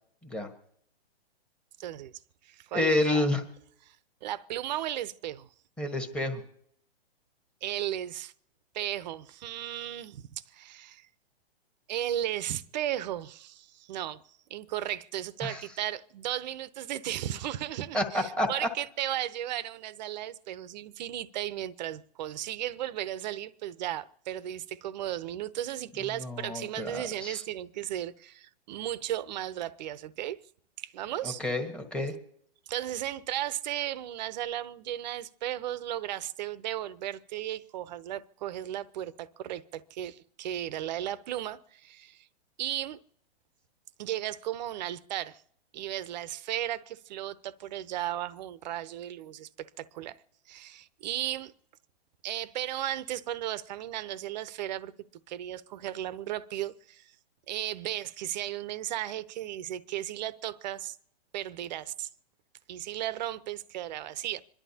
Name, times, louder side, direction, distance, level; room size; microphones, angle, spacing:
voice 1, 1.8-2.1 2.4-3.3 3.8-4.0 4.2-5.5 7.6-8.3 8.7-11.1 11.9-14.2 14.5-30.4 30.8-31.4 32.7-42.3 42.6-43.0 44.0-45.4 45.7-50.2 50.5-51.5 52.2-54.9 55.3-57.1 57.5-61.0 61.3-62.1 62.7-64.4, right 12 dB, 45° right, 0.8 m, -35 dB
voice 2, 2.7-3.4 5.8-6.4 15.4-15.6 17.9-18.5 26.1-27.4 31.2-32.1, left 2 dB, 5° left, 1.3 m, -29 dB
26.5 x 11.5 x 2.8 m
hypercardioid pair, 150°, 32 cm